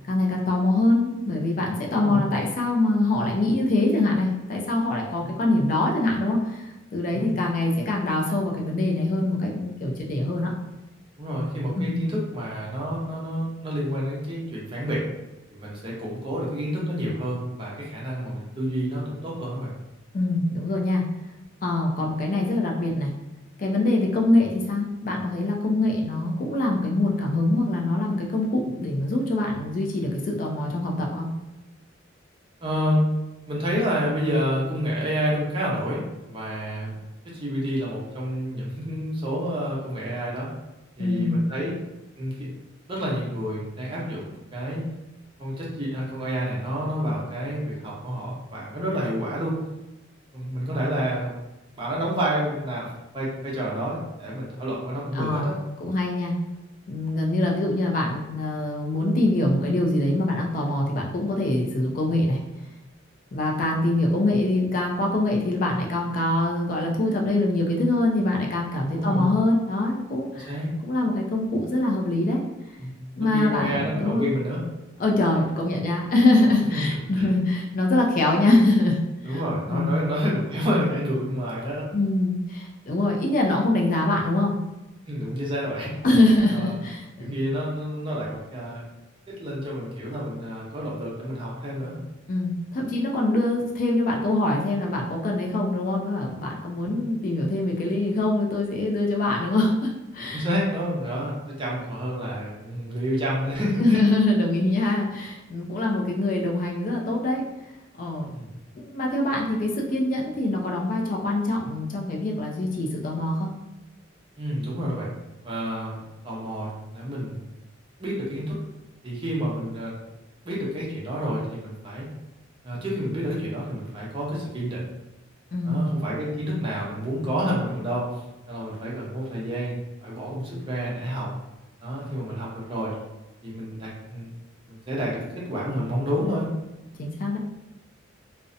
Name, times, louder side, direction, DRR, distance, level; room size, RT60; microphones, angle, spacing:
voice 1, 0.1-10.5 11.8-12.0 20.1-21.0 21.6-23.1 23.6-31.3 41.0-41.4 55.1-55.5 55.8-56.4 56.9-62.4 63.3-70.6 70.8-72.4 73.2-74.3 75.0-79.4 79.7-80.0 81.9-84.5 86.0-87.4 92.3-100.5 103.8-107.4 108.0-108.3 108.8-113.5 125.5-125.9 137.0-137.4, left 2 dB, 45° left, 0 dB, 0.3 m, -24 dB
voice 2, 2.0-2.3 5.2-5.3 7.1-7.4 11.2-15.1 15.5-19.7 32.6-33.1 33.5-37.0 37.2-40.5 41.0-41.7 42.2-42.5 42.9-44.8 45.4-49.6 50.3-51.3 51.8-55.5 68.9-69.3 70.4-70.7 72.8-72.9 73.2-74.6 76.7-76.9 77.1-77.3 79.2-81.9 85.1-85.9 86.5-86.7 87.3-88.8 89.3-92.0 96.8-97.0 100.3-104.0 108.3-108.5 114.4-115.1 115.4-117.4 118.0-118.6 119.0-119.9 120.4-122.1 122.6-124.8 125.7-128.2 128.5-129.8 130.0-131.3 131.8-132.9 133.4-134.3 134.7-136.5, equal, 25° right, -5 dB, 0.6 m, -29 dB
2.6 x 2.0 x 2.5 m, 1.0 s
head